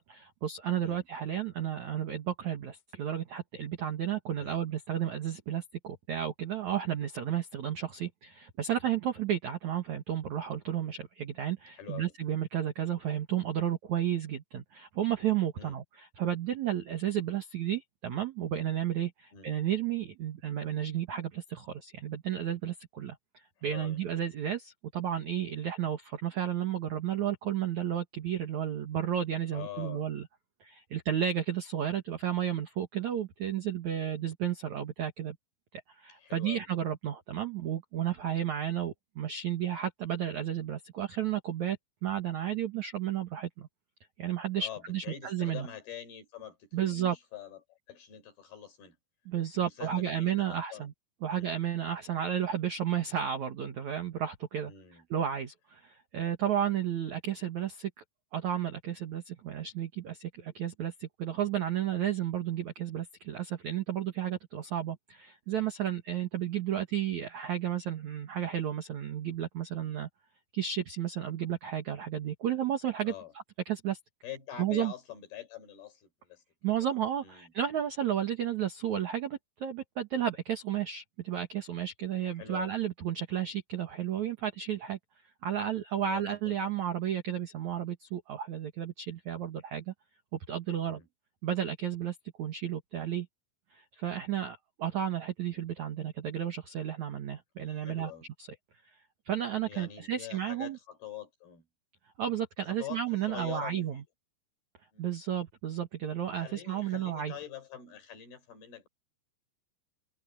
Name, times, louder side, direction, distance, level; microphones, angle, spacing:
voice 1, 0.0-23.2 23.6-30.3 30.6-35.3 35.7-43.7 44.2-45.7 46.7-47.1 49.2-50.9 51.2-54.7 55.1-57.9 58.3-70.1 70.5-73.1 73.6-74.0 74.6-74.9 76.6-85.0 85.4-89.9 90.5-91.0 91.4-93.3 93.7-98.1 98.4-98.5 99.2-100.8 102.2-104.0 105.0-107.3, right 10 dB, 75° right, 1.7 m, -32 dB
voice 2, 11.8-12.1 15.6-15.8 19.3-19.5 23.6-24.0 29.5-30.1 36.2-36.7 44.6-49.0 49.5-50.9 51.3-51.6 54.6-55.0 73.0-73.3 74.2-76.4 76.8-77.0 77.2-77.5 82.3-82.8 86.0-86.6 90.9-91.1 97.6-98.3 99.6-101.7 102.7-104.0 104.9-105.1 106.4-108.9, left 9 dB, 50° left, 6.1 m, -45 dB
omnidirectional pair, 5.8 m